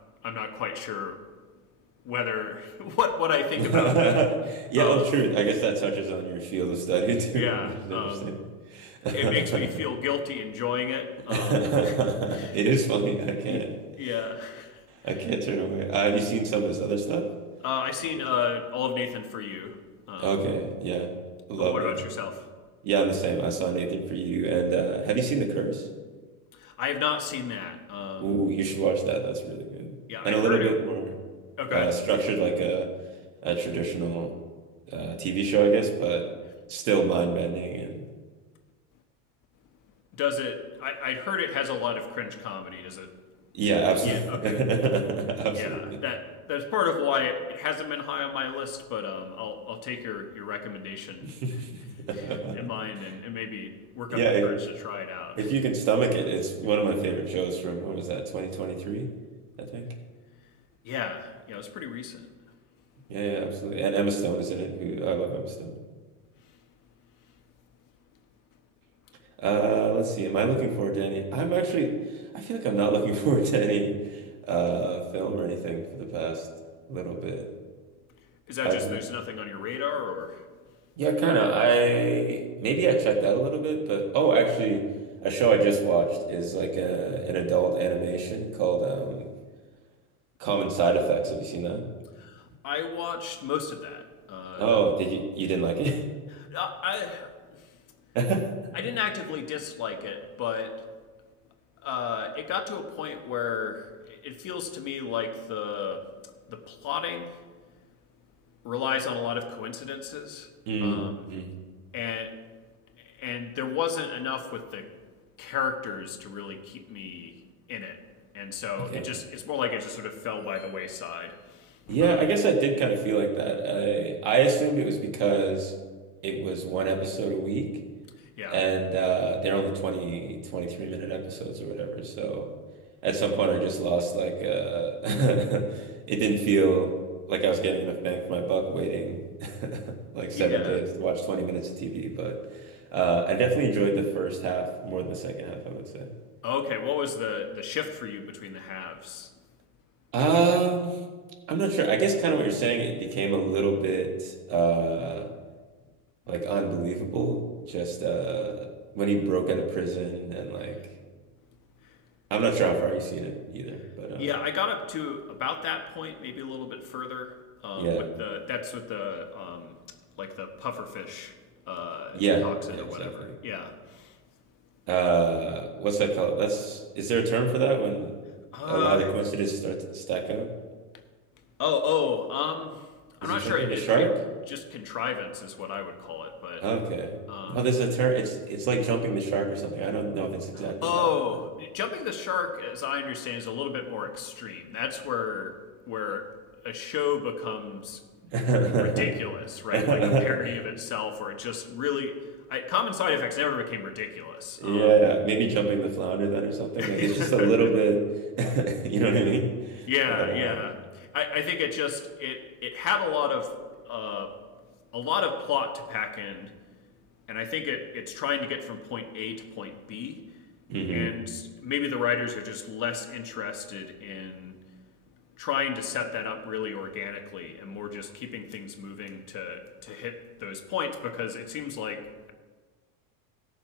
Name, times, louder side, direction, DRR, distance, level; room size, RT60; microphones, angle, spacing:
voice 1, 0.2-1.2 2.0-4.2 4.8-5.1 7.3-8.3 9.1-11.9 12.3-12.6 13.5-13.6 14.0-15.2 17.6-19.8 20.1-20.4 21.6-22.5 26.5-28.4 30.1-30.7 31.6-31.9 40.1-43.1 44.0-44.6 45.5-55.5 60.8-62.3 78.5-80.5 92.2-94.8 96.3-97.8 98.7-100.9 101.8-106.1 106.5-107.4 108.6-110.5 110.8-111.3 111.9-112.3 113.0-114.9 115.4-117.4 117.7-118.0 118.3-122.2 128.4-128.6 140.3-140.8 146.4-149.3 160.5-160.7 161.8-162.0 164.2-169.8 170.2-171.4 171.7-174.2 178.5-179.1 181.6-182.9 183.2-184.1 184.5-186.6 187.3-187.7 190.5-196.3 196.6-198.0 198.8-204.9 206.8-207.7 208.5-208.6 209.9-213.6 213.9-214.4 214.9-216.5 217.3-220.2 220.9-224.6 225.4-232.3, left 8 dB, 45° left, 6 dB, 1.4 m, -32 dB
voice 2, 3.6-7.5 7.9-8.4 8.7-9.6 11.3-13.7 15.0-17.3 20.2-21.1 21.5-21.9 22.8-25.9 28.2-29.9 30.2-31.1 31.7-32.9 33.4-34.3 34.9-36.2 36.7-38.0 43.5-44.2 44.4-46.0 51.2-51.7 52.2-52.6 54.1-54.5 55.4-59.1 59.6-59.9 63.1-65.8 69.4-76.5 76.9-77.5 78.6-79.0 81.0-84.8 85.2-89.3 90.4-91.9 94.6-96.0 98.1-98.5 110.7-111.0 111.3-111.5 118.9-119.1 121.9-125.7 126.2-127.7 128.5-132.5 133.0-136.9 137.3-146.1 150.1-151.0 151.5-155.3 156.3-157.4 157.7-158.7 158.9-160.8 162.3-164.3 167.7-168.0 172.1-172.4 172.7-173.3 174.9-178.1 178.6-180.5 183.2-184.1 186.6-187.2 187.5-191.0 198.3-199.1 199.7-200.4 204.6-208.0 208.4-209.9 210.3-210.5 220.7-221.1, right 4 dB, 60° right, 4 dB, 1.8 m, -26 dB
17.0 x 6.7 x 4.6 m, 1.4 s
supercardioid pair, 120°, 45 cm